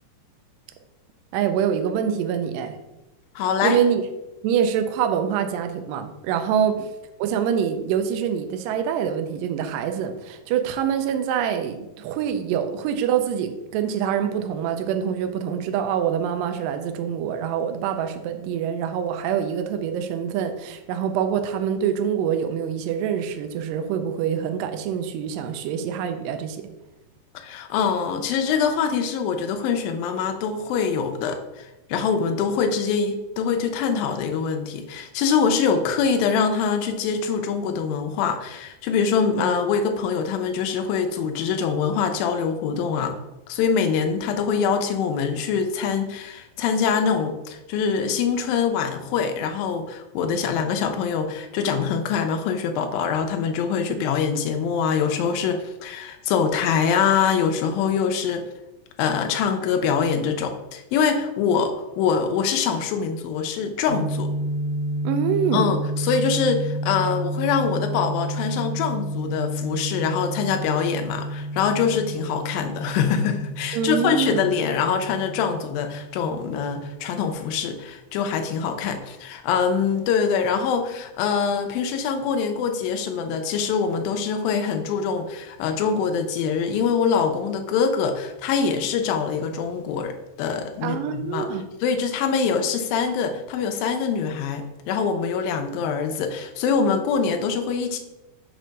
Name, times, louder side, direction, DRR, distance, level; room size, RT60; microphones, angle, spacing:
voice 1, 1.3-2.8 3.6-4.0 4.4-6.8 7.2-26.6 39.3-39.5 53.9-54.0 65.0-65.7 73.7-74.5 90.8-91.7, right 8 dB, 85° right, 7 dB, 1.9 m, -25 dB
voice 2, 3.4-3.8 6.5-6.7 27.3-43.1 43.5-58.5 59.0-64.3 65.5-91.5 91.8-98.0, left 6 dB, 80° left, 6 dB, 2.2 m, -24 dB
sound 1, 63.9-77.3, right 1 dB, 60° left, 1.1 m, -31 dB
6.4 x 3.3 x 5.2 m, 0.97 s
omnidirectional pair, 4.5 m